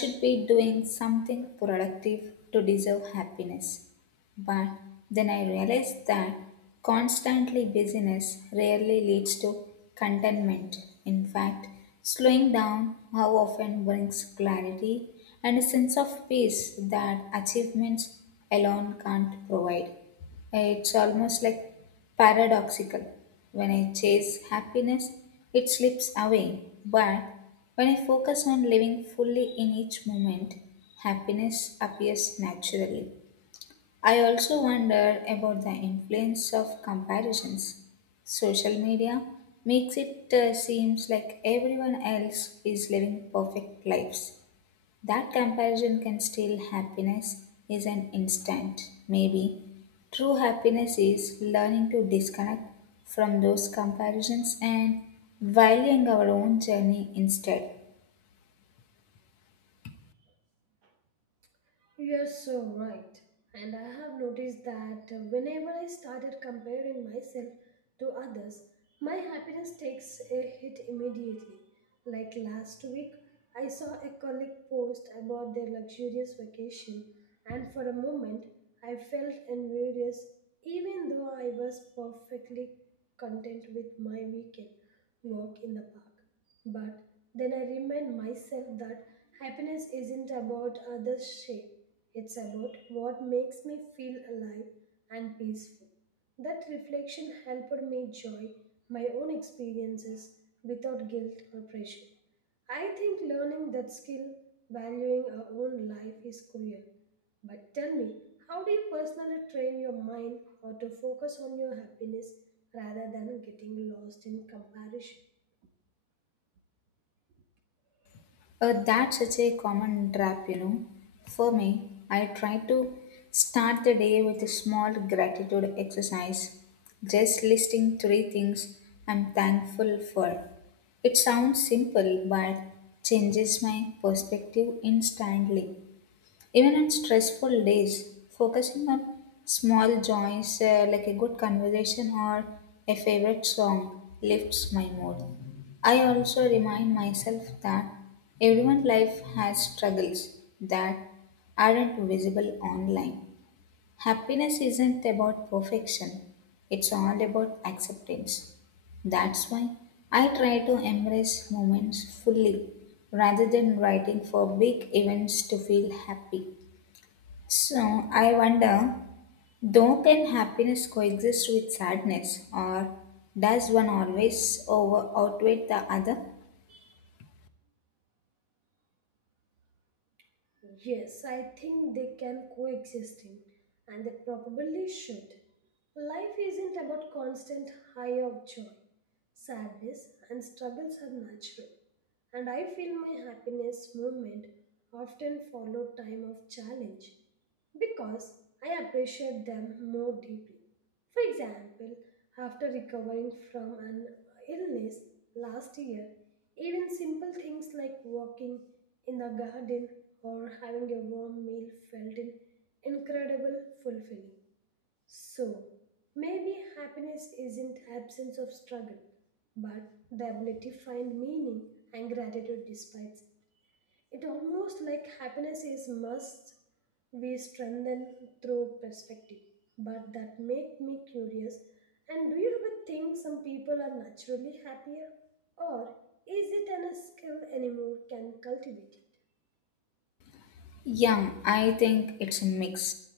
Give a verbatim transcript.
should be doing something productive to deserve happiness. But then I realized that constantly busyness rarely leads to contentment. In fact, slowing down how often brings clarity and a sense of peace that achievements alone can't provide. It's almost like paradoxical. When I chase happiness, it slips away. But when I focus on living fully in each moment, happiness appears naturally. I also wonder about the influence of comparisons. Social media makes it uh, seems like everyone else is living perfect lives. That comparison can steal happiness is an instant. Maybe true happiness is learning to disconnect from those comparisons and valuing our own journey instead. You're so right. And I have noticed that uh, whenever I started comparing myself to others, my happiness takes a hit immediately. Like last week, I saw a colleague post about their luxurious vacation, and for a moment, I felt envious even though I was perfectly content with my weekend walk in the park. But then I remind myself that happiness isn't about others' shape. It's about what makes me feel alive and peaceful. That reflection helped me enjoy my own experiences without guilt or pressure. I think learning that skill, valuing our own life is crucial. But tell me, how do you personally train your mind or to focus on your happiness rather than getting lost in comparison? Uh, that's such a common trap, you know. For me, I try to start the day with a small gratitude exercise, just listing three things I'm thankful for. It sounds simple, but changes my perspective instantly. Even on stressful days, focusing on small joys uh, like a good conversation or a favorite song lifts my mood. I also remind myself that everyone's life has struggles that aren't visible online. Happiness isn't about perfection, it's all about acceptance. That's why I try to embrace moments fully rather than waiting for big events to feel happy. So I wonder, though can happiness coexist with sadness or does one always over outweigh the other? Yes, I think they can coexist in, and they probably should. Life isn't about constant high of joy. Sadness and struggles are natural, and I feel my happiness moment often follow time of challenge because I appreciate them more deeply. For example, after recovering from an illness last year, even simple things like walking in the garden or having a warm meal felt in incredible fulfilling. So, maybe happiness isn't absence of struggle, but the ability to find meaning and gratitude despite it. It almost like happiness is must be strengthened through perspective. But that make me curious. And do you ever think some people are naturally happier? Or is it an a skill anymore can cultivate it? Yeah, I think it's a mix.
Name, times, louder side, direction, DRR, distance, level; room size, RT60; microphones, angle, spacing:
voice 1, 0.0-2.2 2.5-3.8 4.4-4.7 5.1-6.4 6.8-9.6 10.0-11.6 12.0-15.0 15.4-18.1 18.5-19.9 20.5-21.6 22.2-23.1 23.5-25.1 25.5-26.6 26.8-27.2 27.8-30.5 31.0-33.1 34.0-37.7 38.3-39.2 39.6-44.3 45.0-47.3 47.7-49.5 50.1-52.6 53.2-55.0 55.4-57.6 118.6-120.8 121.3-121.8 122.1-122.9 123.3-126.5 127.0-128.7 129.1-130.4 131.0-132.6 133.0-135.7 136.5-138.0 138.4-139.1 139.5-142.5 142.9-143.9 144.2-147.9 148.4-150.3 150.6-151.0 151.6-153.2 154.0-156.2 156.7-158.4 159.0-159.7 160.1-162.6 163.1-166.4 167.5-169.0 169.6-172.9 173.3-176.2 240.8-242.9, left 9 dB, 80° left, 8 dB, 1.5 m, -26 dB
voice 2, 62.0-63.1 63.5-67.6 68.0-68.6 69.0-71.6 72.1-73.2 73.5-77.1 77.5-78.5 78.8-80.3 80.6-82.8 83.2-84.7 85.2-86.0 86.7-87.0 87.3-89.1 89.3-91.7 92.1-94.7 95.1-95.7 96.4-98.6 98.9-100.3 100.6-102.0 102.7-104.3 104.7-106.8 107.4-108.2 108.5-112.3 112.7-115.2 176.7-176.9 180.6-183.4 183.9-185.4 186.0-188.8 189.4-191.7 192.3-194.5 194.9-197.1 197.7-198.3 198.6-200.6 201.2-202.0 202.3-205.0 205.4-206.1 206.6-208.7 209.1-210.0 210.2-212.4 212.8-214.3 215.1-215.7 216.2-219.0 219.6-223.1 224.1-226.4 227.1-229.4 229.8-231.6 232.1-235.2 235.6-236.0 236.3-238.9 240.9-241.0, right 5 dB, 60° right, 3 dB, 1.8 m, -37 dB
20.0 x 13.0 x 4.7 m, 0.79 s
omnidirectional pair, 4.8 m